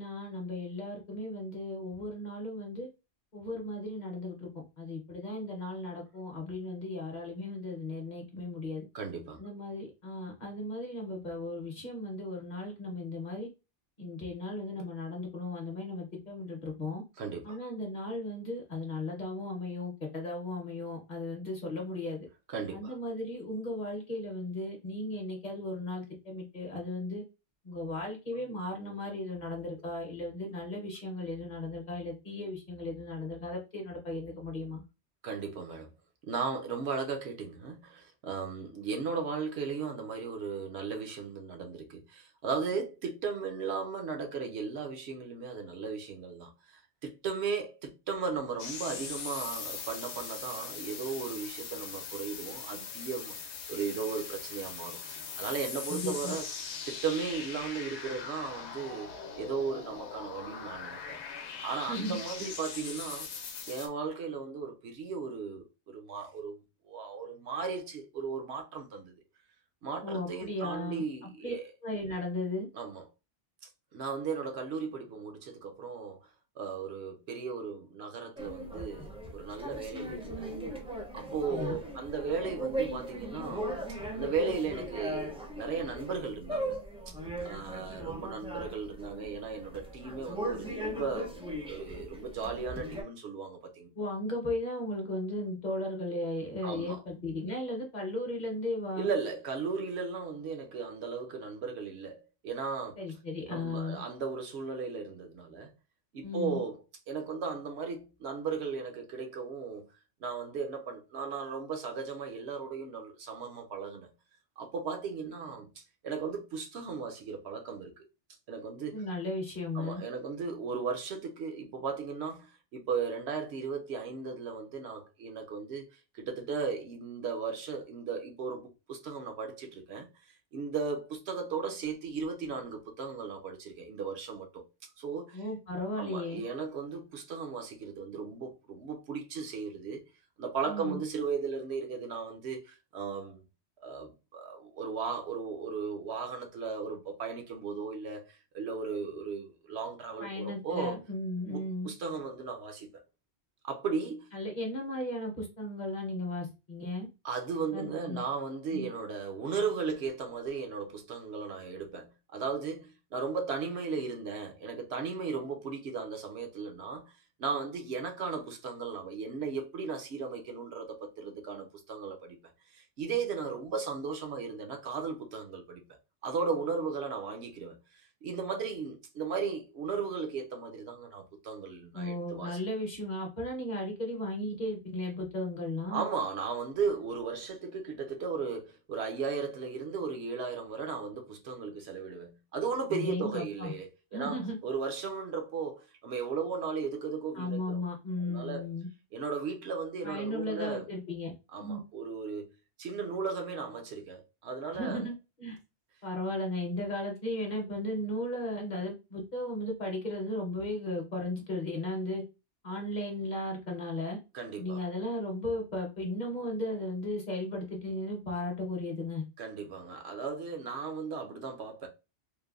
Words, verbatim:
ஏன்னா, நம்ம எல்லாருக்குமே வந்து ஒவ்வொரு நாளும் வந்து ஒவ்வொரு மாதிரி நடந்துகிட்டு இருக்கும். அது இப்படிதான் இந்த நாள் நடக்கும் அப்படின்னு வந்து யாராலுமே வந்து அது நிர்ணயிக்கவே முடியாது. கண்டிப்பாங்க. அந்த மாதிரி ஆ அது மாதிரி நம்ம இப்ப ஒரு விஷயம் வந்து ஒரு நாளுக்கு நம்ம இந்த மாதிரி இன்றைய நாள் வந்து நம்ம நடந்துக்கணும் அந்த மாதிரி நம்ம திட்டமிட்டுட்டு இருப்போம். கண்டிப்பா, ஆனா அந்த நாள் வந்து அது நல்லதாவும் அமையும், கெட்டதாவும் அமையும். அது வந்து சொல்ல முடியாது. கண்டிப்பா. அந்த மாதிரி உங்க வாழ்க்கையில வந்து நீங்க என்னைக்காவது ஒரு நாள் திட்டமிட்டு அது வந்து உங்க வாழ்க்கையவே மாறுன மாரி எதுவும் நடந்திருக்கா? இல்ல வந்து நல்ல விஷயங்கள் எதுவும் நடந்திருக்கா? இல்ல தீய விஷயங்கள் எதுவும் நடந்திருக்கா? அத பத்தி என்னோட பகிர்ந்துக்க முடியுமா? கண்டிப்பா மேடம். நான் ரொம்ப அழகா கேட்டீங்க. அம் என்னோட வாழ்க்கையிலயும் அந்த மாரி ஒரு நல்ல விஷயம் வந்து நடந்திருக்கு. அதாவது திட்டமில்லாம நடக்கிற எல்லா விஷயங்களுமே அது நல்ல விஷயங்கள் தான். திட்டமே திட்டம நம்ம ரொம்ப அதிகமா பண்ண பண்ண தான் ஏதோ ஒரு விஷயத்த நம்ம குறையிடுவோம். அது தீய ஒரு ஏதோ ஒரு பிரச்சனையா மாறும். அதனால என்ன பொறுத்தவர கண்டிப்பா. திட்டமே இல்லாம இருக்கிறது தான் வந்து ஏதோ ஒரு நமக்கான வழின்னு நான் நெனைப்பேன். ஆனா அந்த மாதிரி பார்த்தீங்கன்னா என் வாழ்க்கையில வந்து ஒரு பெரிய ஒரு ஒரு மா ஒரு வ ஒரு மாறிருச்சு. ஒரு ஒரு மாற்றம் தந்தது. ஓ! மாற்றத்தையும் அப்படியா? தாண்டி அப்படி எ என்ன மாரி நடந்தது? ஆமா. நான் வந்து என்னோட கல்லூரி படிப்ப முடிச்சதுக்கப்புறம், அ ஒரு பெரிய ஒரு நகரத்தில வந்து ஒரு நல்ல வேலையில இருந்தேன். அப்போ சரி. அந்த வேலை வந்து பார்த்தீங்கன்னா, அந்த வேலையில எனக்கு நெறைய நண்பர்கள் இருந்தாங்க. ஆ ரொம்ப நண்பர்கள் இருந்தாங்க. ஏன்னா, என்னோட டீமே வந்து ஒரு ரொம்ப ஒரு ரொம்ப ஜாலியான டீம்ன்னு சொல்லுவாங்க ஓ! பார்த்தீங்கன்னா. அங்க போய் தான் உங்களுக்கு வந்து இந்த தோழர்கள் எ அ ஆமா. ஏற்படுத்திக்கிட்டீங்களா? இல்ல வந்து கல்லூரியிலேருந்தே வா இல்ல, இல்ல. கல்லூரிலலாம் வந்து எனக்கு அந்த அளவுக்கு நண்பர்கள் இல்ல. ஏன்னா, சரி, சரி. ஆ. நம்ம அந்த ஒரு சூழ்நிலையில இருந்ததுனால. இப்போ ம். எனக்கு வந்து அந்த மாரி நண்பர்கள் எனக்கு கிடைக்கவும், நான் வந்து என்ன பண் நான் நான் ரொம்ப சகஜமா எல்லாரோடையும் நல் சமமா பழகுனேன். அப்போ பார்த்தீங்கன்னா, எனக்கு வந்து புஸ்தகம் வாசிக்கிற பழக்கம் இருக்கு. எனக்கு வந்து ம். நல்ல விஷயங்க. ஆமா. எனக்கு வந்து ஒரு வருஷத்துக்கு இப்போ பார்த்தீங்கன்னா, இப்போ இரண்டாயிரத்து இருபத்தி ஐந்துல வந்து நான் எனக்கு வந்து கிட்டத்தட்ட இந்த வருஷம் இந்த இப்போ ஒரு புக் புஸ்தகம் நான் படிச்சுட்டு இருக்கேன். இந்த புஸ்தகத்தோட சேர்த்து இருபத்தி நான்கு புத்தகங்கள் நான் படிச்சிருக்கேன், இந்த வருஷம் மட்டும். ஸோ ஓ! ஆமா. பரவாயில்லையே! எனக்கு வந்து புஸ்தகம் வாசிக்கிறது வந்து ரொம்ப ரொம்ப புடிச்சு செய்றது. அந்த பழக்கம் ம். வந்து சிறு வயதிலிருந்தே இருக்குது. நான் வந்து ஆம் அ ப ஒரு வா ஒரு ஒரு வாகனத்தில ஒரு ப பயணிக்கும்போதோ, இல்ல இல்ல ஒரு ஒரு லாங் டிராவல் போறப்போ, பயணத்துல. ம், புக் ம். புஸ்தகம் வந்து நான் வாசிப்பேன். அப்படி நல்ல என்ன மாதிரியான புஸ்தகங்கள்லாம் நீங்க வாசிப்பீங்க? அது வந்துங்க உதாரணத்துக்கு நான் வந்து ம். என்னோட உணர்வுகளுக்கு ஏத்த மாதிரி என்னோட புஸ்தகங்கள நான் எடுப்பேன். அதாவது நான் ரொம்ப தனிமையில இருந்தேன். எனக்கு தனிமை ரொம்ப புடிக்குது அந்த சமயத்துலன்னா, நான் வந்து எனக்கான புஸ்தகங்கள் நான் என்ன எப்படி நான் சீரமைக்கணுன்றத பத்துறதுக்கான புஸ்தகங்கள படிப்பேன். இதே இது நான் ரொம்ப சந்தோஷமா இருந்தேன்னா, காதல் புத்தகங்கள் படிப்பேன். அதோட உணர்வுகள நான் வாங்கிக்கிருவேன். இந்த மாதிரி இந்த மாரி உணர்வுகளுக்கு ஏத்த மாதிரி தாங்க நான் புத்தகங்கள் ஓ! நான் எடுத்து நல்ல வாசிப்பேன். விஷயங்க. அப்பனா நீங்க அடிக்கடி வாங்கிக்கிட்டே இருப்பீங்களே புத்தகங்கள்லாம்? ஆமா. நான் வந்து ஒரு வருஷத்துக்கு கிட்டத்தட்ட ஒரு ஒரு ஐயாயிரத்துல இருந்து ஒரு ஏழாயிரம் வரை நான் வந்து புஸ்தகங்களுக்கு செலவிடுவேன். அது ஒண்ணும் பெரிய தொகை அடேங்கப்பா! இல்லையே! ஏன்னா, ஒரு வருஷம்ன்றப்போ நம்ம எவ்வளவோ நாள் எதுக்கு எதுக்கோ வீணடிக்கிறோம். ஆமாமா. அதனால ம். என்னோட வீட்ல வந்து என்னோட ரூம்ல பயனுள்ளதா வச்சிருப்பீங்க. ஆமா. ம். ஒரு ஒரு சின்ன நூலகமே நான் அமைச்சிருக்கேன். அதனால பரவால்லங்க. இந்த காலத்துலயும் ஏன்னா இப்ப வந்து நூல அதாவது புத்தகம் வந்து படிக்கிறது வந்து ரொம்பவே க குறைஞ்சிட்டு வருது. ஏன்னா வந்து ஆன்லைன்லாம் இருக்கனால, கண்டிப்பா. நீங்க அதெல்லாம் ரொம்ப இப்ப இப்ப இன்னமும் வந்து அத வந்து செயல்படுத்திட்டு இருக்கீங்கன்னு பாராட்டக்குரியதுங்க. கண்டிப்பாங்க. அதாவது நான் வந்து அப்படிதான் பார்ப்பேன்.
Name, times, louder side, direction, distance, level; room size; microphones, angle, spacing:
voice 1, 0.0-2.9 3.3-4.5 4.8-8.8 9.4-13.5 14.0-17.0 17.4-22.3 22.7-27.2 27.6-34.8 55.9-56.3 61.9-62.2 70.0-71.5 71.8-72.7 81.5-81.8 93.9-99.1 103.0-104.0 106.2-106.6 118.9-120.0 135.3-136.4 140.7-141.0 150.2-151.9 154.3-157.1 157.7-158.2 158.7-158.9 181.9-186.0 192.9-193.7 194.1-194.6 197.3-198.9 200.0-201.3 201.6-201.8 204.7-205.1 205.4-205.6 206.0-212.2 212.6-214.2 214.6-219.2, left 1 dB, 45° left, 0.7 m, -36 dB
voice 2, 8.9-9.4 17.2-17.6 22.5-23.0 35.2-35.9 36.2-56.5 56.9-61.2 61.6-63.3 63.7-66.6 66.8-69.2 69.8-71.7 72.7-73.0 73.9-76.3 76.6-80.6 81.1-83.7 84.1-86.8 87.1-87.2 87.4-91.3 91.7-93.9 96.6-97.0 98.9-103.0 103.4-105.7 106.1-106.8 107.1-109.9 110.2-114.1 114.6-117.9 118.5-118.9 119.7-125.9 126.2-130.1 130.5-134.6 135.0-135.4 136.0-140.0 140.4-143.4 143.8-151.0 151.5-152.9 153.6-154.3 157.2-167.0 167.4-172.4 172.7-175.8 176.2-177.8 178.2-182.6 185.9-197.8 198.2-198.7 199.1-200.9 201.5-202.5 202.8-205.1 214.3-214.8 219.4-221.9, right 5 dB, 75° right, 0.9 m, -36 dB
sound 1, 48.6-63.9, left 6 dB, 75° left, 0.8 m, -41 dB
sound 2, 78.4-93.0, right 1 dB, 10° right, 0.4 m, -38 dB
3.2 x 2.1 x 2.3 m
omnidirectional pair, 1.1 m